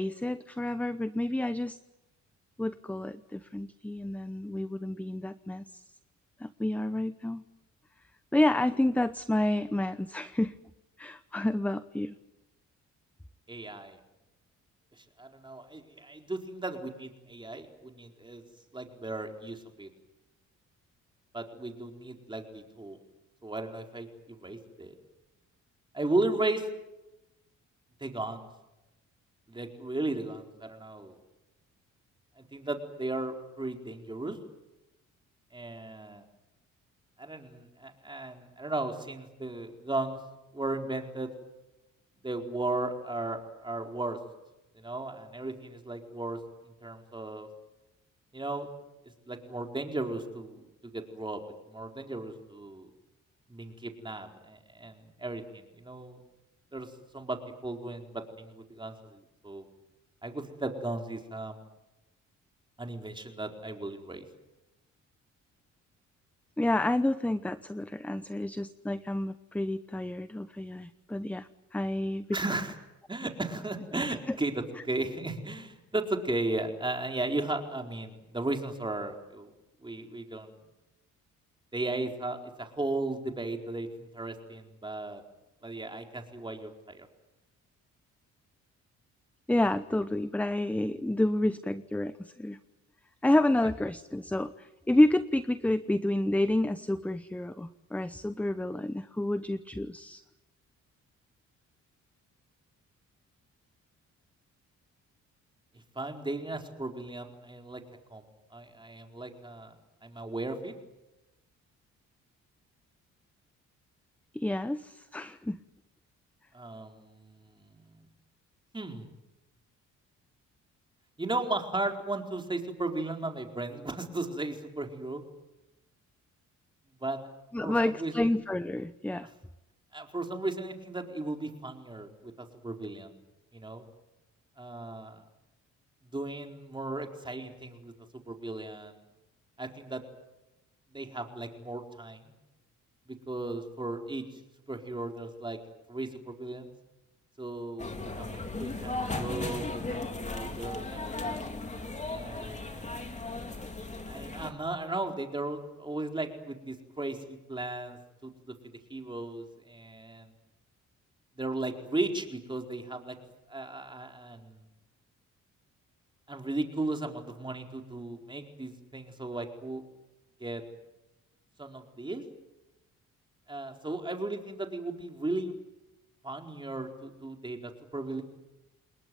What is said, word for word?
face it forever, but maybe I just would call it differently and then we wouldn't be in that mess that we are right now. But yeah, I think that's my my answer. What about you? A I. 'Cause I don't know. I I do think that we need A I. We need is like better use of it, but we do need like the tool. So I don't know if I erase it. I will erase the guns, like really the guns. I don't know. I think that they are pretty dangerous, and I don't a- and I don't know, since the guns were invented, the war are are worst, you know, and everything is like worse in terms of, you know, it's like more dangerous to to get robbed, more dangerous to being kidnapped and, and everything. You know, there's some bad people doing bad things with the guns, and so I would think that guns is um an invention that I will erase. Yeah, I do think that's a better answer. It's just like I'm pretty tired of A I. But yeah, I respect Okay, that's okay. That's okay. Yeah, uh, yeah. You have. I mean, the reasons are uh, we we don't. The A I is a, it's a whole debate that it's interesting, but but yeah, I can see why you're tired. Yeah, totally. But I do respect your answer. I have another Okay. question. So, if you could pick between between dating a superhero or a supervillain, who would you choose? If I'm dating a supervillain, I am like a comp. I I am like a. I'm aware of it. Yes. Um. Hmm. You know, my heart wants to say supervillain, but my brain wants to say superhero. But for But some reason, explain further. Yeah. uh, for some reason, I think that it will be funnier with a supervillain. You know, uh, doing more exciting things with a supervillain. I think that they have like more time because for each superhero there's like three supervillains. So they have like free time to grow. They can be older and all that. And I know, I know they, they're always like with these crazy plans to, to defeat the heroes, and they're like rich because they have like a, a, an a ridiculous amount of money to to make these things. So I could get some of this. Uh, so I really think that it would be really funnier to to date a supervillain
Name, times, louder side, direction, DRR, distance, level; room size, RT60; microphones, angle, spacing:
voice 1, 0.0-1.8 2.6-5.8 6.4-7.4 8.3-10.5 11.0-12.1 66.6-72.7 73.9-74.4 74.7-74.8 89.5-92.6 93.2-100.2 114.3-115.6 127.5-129.3, left 1 dB, 5° left, 13 dB, 0.9 m, -29 dB
voice 2, 13.5-14.0 15.0-18.4 18.7-19.9 21.3-23.0 23.4-25.0 25.9-26.7 28.0-28.5 29.5-31.1 32.4-34.4 35.5-36.2 37.2-40.2 40.5-41.3 42.2-44.2 44.7-46.4 46.6-47.5 48.3-48.7 49.3-51.4 51.7-52.9 53.5-56.2 56.7-59.6 60.2-61.6 62.8-64.2 72.3-72.7 73.1-79.5 79.8-80.6 81.7-85.2 85.6-87.1 105.9-107.8 108.1-108.2 108.5-109.7 110.0-110.7 116.5-118.1 118.7-119.1 121.2-125.2 127.0-127.2 127.6-128.3 129.2-129.3 129.9-133.1 133.5-133.8 134.6-135.2 136.1-137.9 138.3-139.0 139.6-140.0 140.9-142.3 143.1-144.4 144.7-145.6 145.9-146.7 147.4-151.4 152.1-153.3 154.1-158.3 158.9-160.3 161.4-163.1 163.5-164.7 166.3-169.8 170.4-170.6 171.6-172.2 173.5-175.6 176.2-178.2, right 2 dB, 15° right, 3 dB, 4.4 m, -36 dB
sound 1, 147.8-154.5, left 2 dB, 25° left, 3.6 m, -36 dB
29.0 x 20.5 x 9.3 m, 0.97 s
cardioid pair, 90°, 30 cm